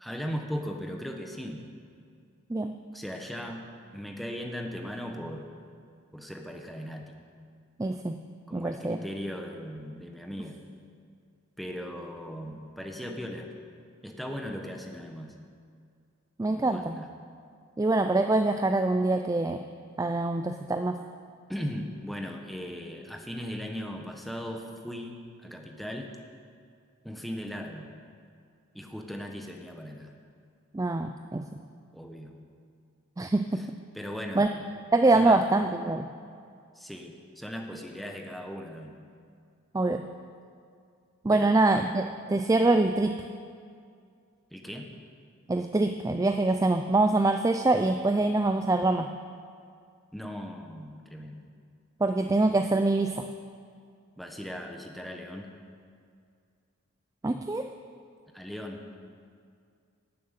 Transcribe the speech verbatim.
Hablamos poco, pero creo que sí. Bien, O sea, ya me cae bien de antemano por, por ser pareja de Nati, y sí, me como el parece bien. criterio de, de mi amiga. Pero parecía piola. Está bueno lo que hacen además. Me encanta. Y bueno, por ahí podés viajar algún día que haga un recital más. Bueno, eh, a fines del año pasado fui a Capital un fin de largo y justo Nati se venía para acá, Ah, y sí. obvio. Pero bueno, Bueno, está son quedando las, bastante, igual, sí, son las posibilidades de cada uno, ¿no? obvio. Bueno, Bueno, nada, te, te cierro el trip. ¿el qué? El trip, el viaje que hacemos. Vamos a Marsella y después de ahí nos vamos a Roma. No, tremendo. Porque tengo que hacer mi visa. ¿Vas a ir a visitar a León? ¿A quién? A León.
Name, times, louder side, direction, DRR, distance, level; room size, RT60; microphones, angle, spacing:
voice 1, 0.0-1.6 2.9-3.6 3.9-5.5 6.1-7.2 8.5-10.6 11.6-13.5 14.0-15.3 16.5-17.1 21.5-26.1 27.0-27.9 28.7-30.1 31.9-32.3 33.5-33.7 33.9-34.5 35.1-35.5 36.7-38.9 41.3-41.5 44.5-44.9 50.1-51.4 54.2-55.5 58.3-58.8, equal, ahead, 2 dB, 1.0 m, -38 dB
voice 2, 2.5-2.8 7.8-8.2 8.5-9.0 16.4-17.0 17.8-19.7 20.0-21.0 30.7-31.5 33.2-33.6 34.4-34.5 34.9-36.1 39.7-40.0 41.2-43.2 45.5-49.1 52.0-53.3 57.2-57.7, right 2 dB, 15° right, 7 dB, 0.3 m, -24 dB
12.0 x 7.6 x 8.8 m, 2.2 s
head